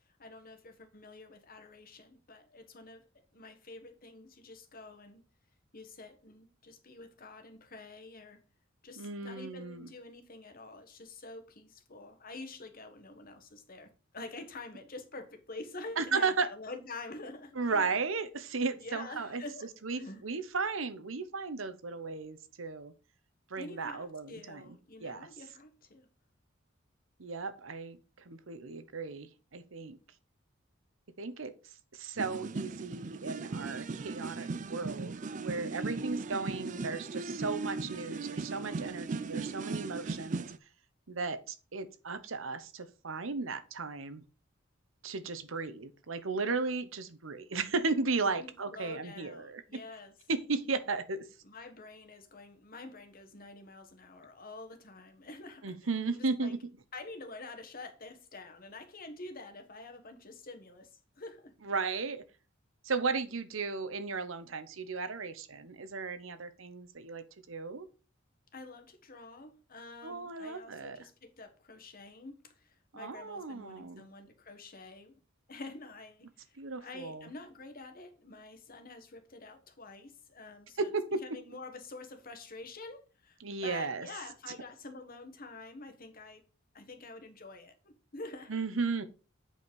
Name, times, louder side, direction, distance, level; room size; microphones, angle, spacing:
voice 1, 0.2-3.1 3.3-5.2 5.7-8.4 8.8-17.9 18.8-19.7 20.0-20.2 23.5-26.1 48.4-50.1 51.4-55.8 56.1-56.5 56.9-61.5 68.5-75.2 75.5-80.9 81.2-86.4 86.7-88.6, left 3 dB, 50° left, 1.5 m, -47 dB
voice 2, 9.0-9.9 16.0-16.5 17.6-19.4 19.8-22.9 23.5-24.6 25.0-25.3 27.2-28.0 28.2-30.0 31.2-31.5 31.9-40.5 41.1-44.2 45.0-49.8 50.3-51.3 55.6-56.7 61.6-62.2 62.8-67.9 70.0-71.0 72.9-74.0 76.6-77.3 80.8-81.2 83.4-84.1 88.5-89.0, right 4 dB, 90° right, 1.0 m, -35 dB
sound 1, 32.2-40.6, right 3 dB, 40° right, 0.5 m, -38 dB
8.2 x 5.0 x 5.3 m
head